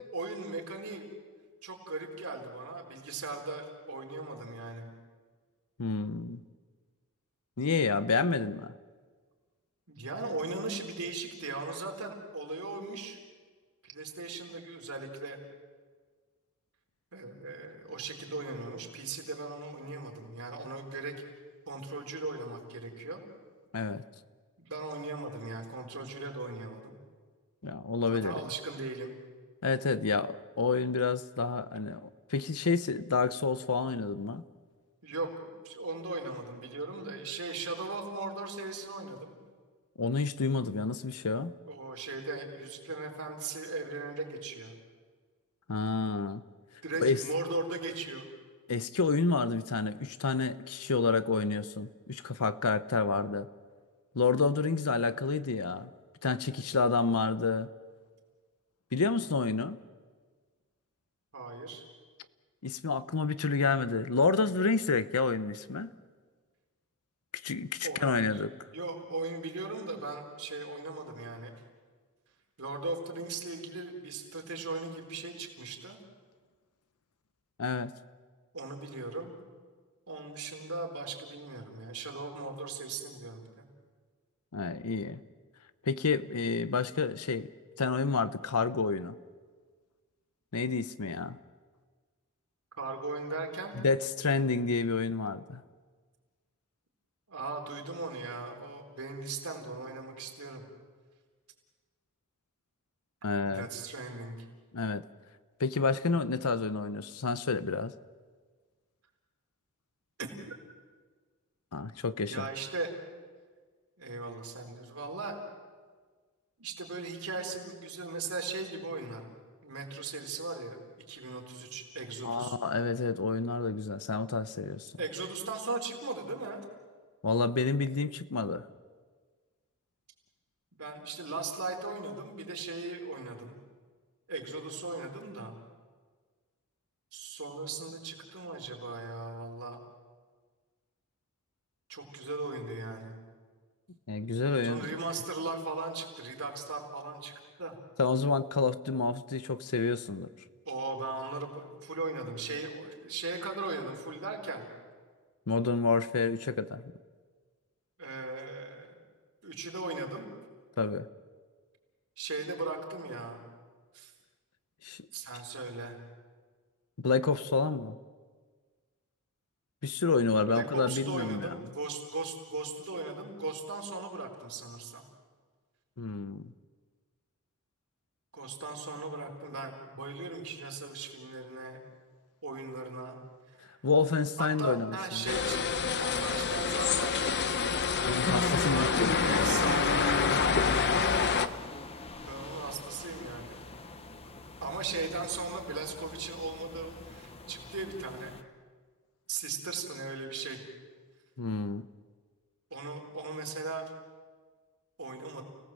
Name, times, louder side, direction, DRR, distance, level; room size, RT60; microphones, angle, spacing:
voice 1, 0.1-1.1 1.6-4.9 9.9-13.2 13.8-15.4 17.1-21.1 21.7-23.2 24.6-26.9 28.0-29.1 35.0-39.3 41.7-44.7 46.8-48.3 61.3-61.8 67.8-68.4 68.7-71.5 72.6-76.0 78.5-79.3 80.1-83.7 92.8-93.8 94.6-94.9 97.3-100.6 103.5-104.4 110.2-110.3 112.2-112.9 114.0-115.4 116.6-119.3 119.6-120.8 121.1-122.6 125.0-126.6 130.7-133.5 134.3-135.5 137.1-139.8 141.9-143.1 144.6-147.3 147.6-147.8 150.7-154.7 158.0-159.0 159.4-160.3 162.2-163.4 163.9-164.1 165.1-166.0 170.5-175.1 178.3-181.8 182.4-183.2 183.6-183.8 184.4-185.6 185.9-188.2 188.6-190.6 192.2-193.6 194.6-198.3 199.3-200.6 202.7-203.8 205.0-205.4, right 3 dB, 75° right, 1 dB, 4.1 m, -38 dB
voice 2, 5.8-6.4 7.6-8.7 23.7-24.0 27.6-28.3 29.6-34.4 40.0-41.5 45.7-46.4 47.0-47.2 48.7-53.5 54.1-55.9 56.2-57.7 58.9-59.8 62.6-65.9 67.4-68.5 77.6-77.9 84.5-85.2 85.9-87.5 87.8-89.2 90.5-91.4 93.7-95.6 103.2-103.7 104.7-105.0 105.6-107.9 111.7-112.5 122.2-124.9 127.2-128.6 144.1-144.9 148.0-150.3 155.5-156.8 160.8-161.1 164.8-165.0 167.0-168.0 169.8-171.6 176.0-176.5 183.8-185.3 188.1-189.6 201.4-201.9, left 4 dB, 85° left, 15 dB, 0.8 m, -29 dB
Bees in a bush, 185.3-191.5, left 5 dB, 50° left, 0.9 m, -27 dB
sound 1, 189.1-198.4, left 3 dB, 25° left, 1.0 m, -46 dB
30.0 x 18.0 x 7.6 m, 1.5 s
head